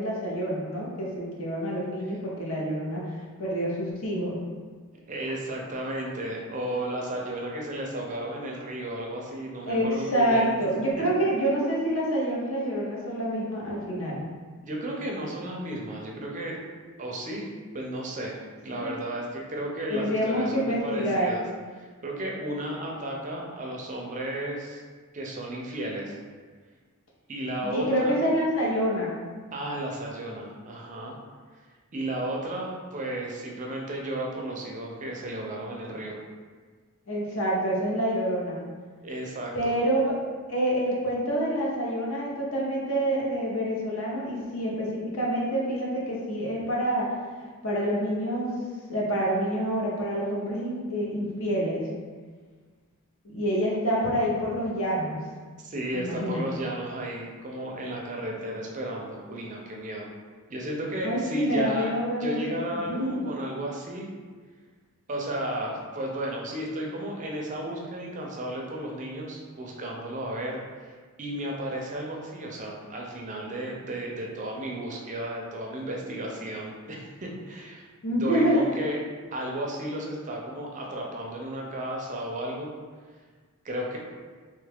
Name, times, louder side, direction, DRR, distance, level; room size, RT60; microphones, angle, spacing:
voice 1, 0.0-3.1 3.4-4.4 9.7-14.2 18.7-19.0 19.9-21.4 27.6-29.1 37.1-38.6 39.5-40.2 40.5-47.1 47.6-48.5 48.9-51.9 53.2-55.2 55.9-56.6 61.0-62.4 62.8-63.2 78.0-78.7, equal, 65° left, -4 dB, 0.8 m, -27 dB
voice 2, 5.1-10.5 14.6-16.6 17.0-17.5 17.7-18.4 18.6-21.4 21.8-24.8 25.1-26.2 27.3-28.2 29.5-31.2 31.9-36.1 39.0-39.7 55.6-60.1 60.5-61.9 62.2-64.1 65.1-70.9 71.2-79.0 79.3-82.7 83.6-84.0, right 1 dB, 35° right, -1 dB, 0.4 m, -33 dB
3.1 x 2.3 x 3.3 m, 1.5 s
head